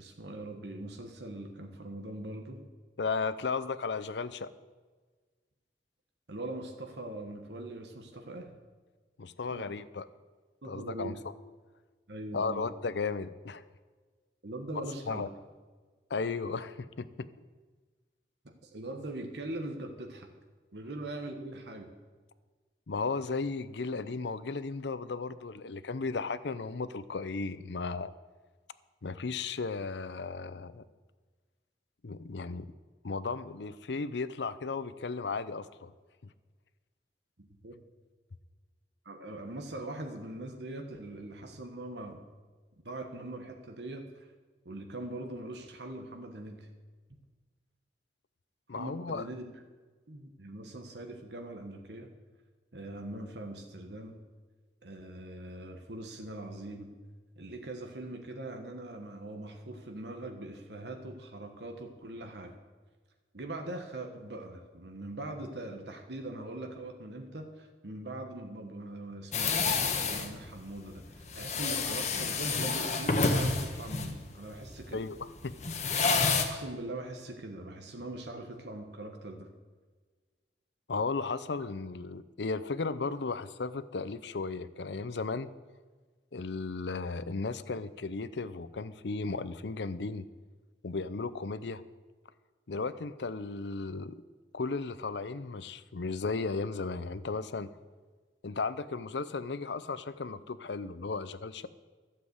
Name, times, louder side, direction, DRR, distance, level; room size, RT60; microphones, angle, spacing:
voice 1, 0.0-2.6 6.3-8.5 9.5-9.7 10.6-11.2 12.1-12.7 14.4-15.2 18.4-20.3 20.7-21.9 37.4-37.7 39.0-42.2 42.8-44.3 44.6-46.7 47.1-47.2 48.7-49.5 50.1-52.1 52.7-54.2 54.8-56.9 57.4-62.6 63.3-75.1 76.5-79.5, right 1 dB, 80° right, 4 dB, 1.3 m, -42 dB
voice 2, 3.0-4.5 9.2-10.1 10.7-11.2 12.3-13.6 15.1-15.3 16.1-17.3 22.9-28.1 29.0-30.8 32.0-32.7 33.0-35.9 48.7-49.2 74.9-75.1 75.4-75.5 80.9-85.5 86.3-90.3 90.8-91.8 92.7-94.2 94.5-97.7 98.4-101.7, left 4 dB, 85° left, 15 dB, 0.6 m, -35 dB
sound 1, 69.3-76.4, left 4 dB, 40° left, 1.2 m, -29 dB
12.5 x 7.6 x 8.1 m, 1.4 s
head